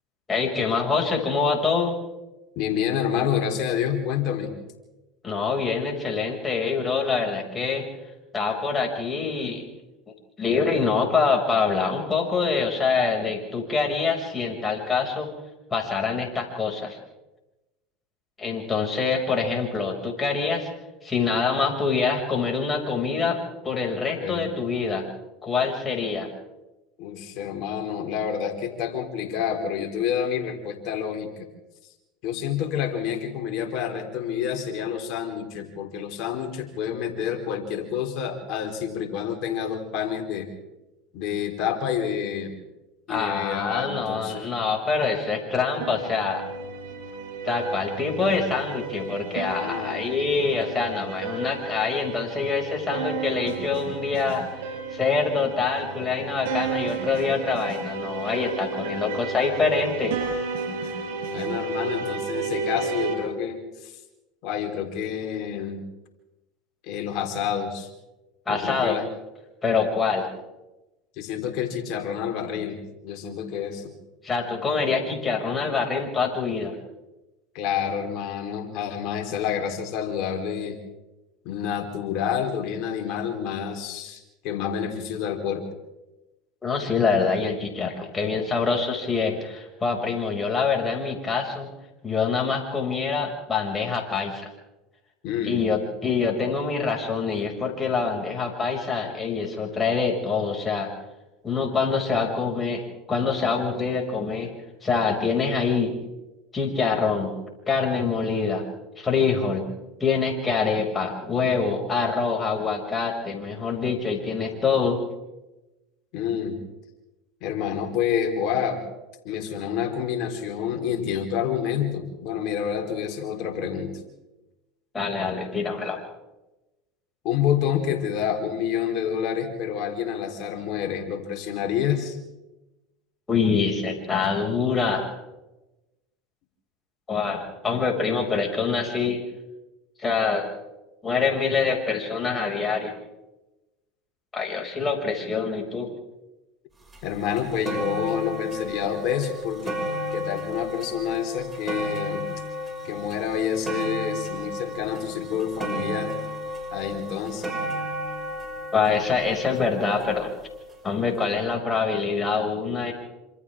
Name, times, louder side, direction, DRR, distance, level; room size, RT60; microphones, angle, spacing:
voice 1, 0.3-1.9 5.2-7.8 8.3-9.7 10.4-15.3 15.7-17.0 18.4-20.7 21.0-23.4 23.6-25.0 25.4-26.3 43.1-46.4 47.4-54.4 54.9-60.2 68.5-69.0 69.6-70.3 74.2-76.7 86.6-91.7 92.0-94.5 95.4-100.9 101.4-102.8 103.1-104.5 104.8-105.9 106.5-107.3 107.7-108.6 109.0-109.6 110.0-115.0 124.9-126.0 133.3-135.1 137.1-139.2 140.0-140.4 141.0-142.9 144.3-145.9 158.7-160.3 160.8-162.9, left 5 dB, 25° left, 1 dB, 6.2 m, -25 dB
voice 2, 2.6-4.5 24.2-24.5 27.0-31.3 32.2-40.5 41.1-42.6 43.1-44.5 49.4-50.0 50.8-50.9 61.3-63.9 64.4-65.8 66.8-67.9 68.5-69.0 71.2-72.8 73.0-73.9 77.5-80.8 81.4-85.6 95.2-95.6 116.1-116.6 117.4-118.8 119.2-123.9 127.2-132.2 147.0-149.8 150.1-152.3 152.8-156.2 156.7-157.5, left 8 dB, 60° left, 4 dB, 3.8 m, -28 dB
sound 1, 45.8-63.1, right 4 dB, 75° right, 5.5 m, -32 dB
sound 2, 146.9-147.0 147.4-160.5 161.3-161.4, left 1 dB, 20° right, 6.1 m, -33 dB
27.0 x 27.0 x 3.7 m, 1.0 s
hypercardioid pair, 85°, 0 cm